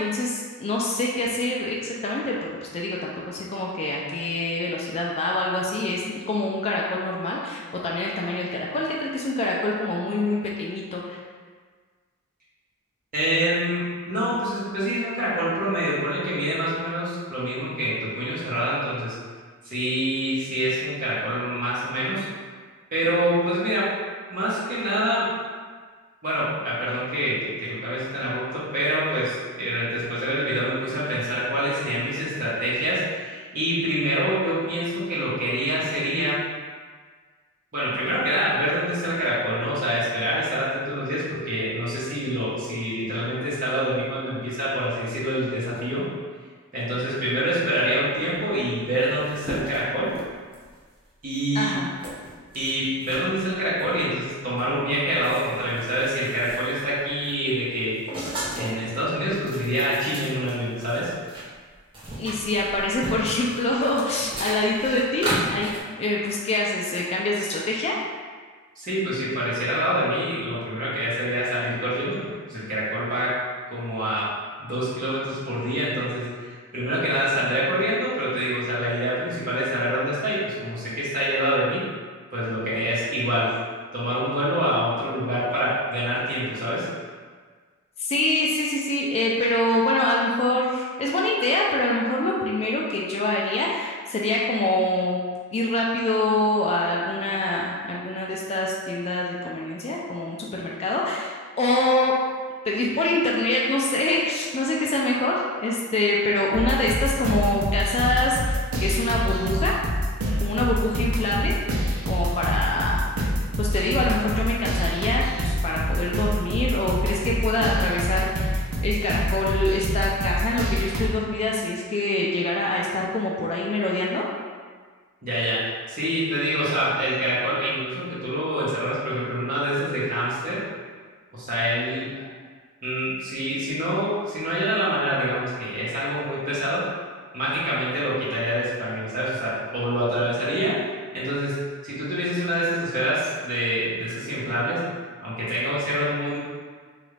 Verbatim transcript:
Entonces, no sé qué hacer exactamente, porque pues te digo, tampoco sé como que a qué velocidad va o algo así, es como un caracol normal, o también el tamaño del caracol, ¿qué tal que es un caracol como muy, muy pequeñito? Em, no, pues es pues sí, es un caracol promedio, ponle que mide más o menos lo mismo que tu puño cerrado, entonces sí, sí es un caracol más o menos. Pero, pues mira, más que nada, bueno, ah, perdón que que que lo cambie así tan abrupto, pero, pues, eh, después de ver el video me puse a pensar cuáles serían mis estrategias, y primero yo pienso que lo que haría sería bueno, primero que nada, ver dónde está el caracol, ¿no? O sea, esperar, estar atento unos días, porque no sé si lo si literalmente está al lado de mí cuando empieza, por así decirlo, el desafío. Entonces, primero esperaría un tiempo y ver dónde está el caracol, y Ajá. y ver dónde está el caracol, y entonces tomar un viaje al lado contrario, ¿sabes? Si el caracol está aquí de que en Estados Unidos, pues iría a Chile en un avión, ¿sabes? Y si aparece, por ejemplo, al ladito de ti, ahí, eh, pues, ¿qué haces? Eh, ¿Cambias de estrategia? Sí, pues si pareciera al lado de mí, lo primero que haría sería salir corriendo, porque pues el caracol va como a dos kilómetros por día, entonces, primero que nada saldría corriendo, pero te digo, o sea, la idea principal es saber dónde está y pues como sé que está ahí al lado de mí, pues lo que haría es igual, tomar un vuelo a otro lugar para ganar tiempo, ¿sabes? Sí, sí, sí, sí, eh, pero bueno, a lo mejor es buena idea, pero a lo mejor lo primero que yo haría sería como ir rápido a alguna, alguna de estas tiendas de conveniencia, como un supermercado, o pedir por internet, no sé, no sé qué sea mejor, este, pero una de estas como casas que es una burbuja, como una burbuja inflable, como para, pues te digo, a lo mejor yo me cansaría pues, para poder dormir, o crees que pueda atravesar el caracol esta casa en lo que yo estoy dormida si es que llegara a estar como por ahí merodeando. Ya, ya. Sí, te digo, o sea, el caracol, e incluso aunque tú lo encerraras, por ejemplo, en una de esas de hámster, o sea, él, mm, si, si no, si no hallara la manera, digamos que es algo muy pesado, mágicamente lo quitaría de su camino, ¿sabes? O sea, o lo atravesaría. Entonces, si tú tuvieses una de esas esferas de, de esas inflables, aunque tenga un cierre muy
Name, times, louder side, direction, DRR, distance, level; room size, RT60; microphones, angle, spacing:
voice 1, 0.0-11.2 51.5-51.9 62.2-68.0 88.0-95.2 95.5-102.1 102.6-109.8 110.4-111.5 112.1-113.0 113.6-124.2, left 2 dB, 30° left, -2 dB, 0.3 m, -25 dB
voice 2, 13.1-19.1 19.6-22.3 22.9-23.9 24.3-25.3 26.2-36.4 37.7-46.1 46.7-50.1 51.2-51.8 52.5-57.9 58.5-61.1 68.8-73.4 73.7-74.3 74.6-81.8 82.3-83.5 83.9-86.9 125.2-130.6 131.3-132.2 132.8-136.9 137.3-140.8 141.1-144.8 145.2-146.4, equal, 40° right, -9 dB, 1.1 m, -26 dB
sound 1, 48.6-48.7 48.8-50.8 51.3-51.5 52.0-53.2 53.8-54.0 54.6-54.7 55.0-56.9 57.2-58.8 59.3-61.5 61.7-65.8, right 1 dB, 25° right, 0.6 m, -34 dB
sound 2, 106.5-121.1, equal, 75° right, 0.6 m, -26 dB
3.1 x 2.4 x 3.2 m, 1.5 s
head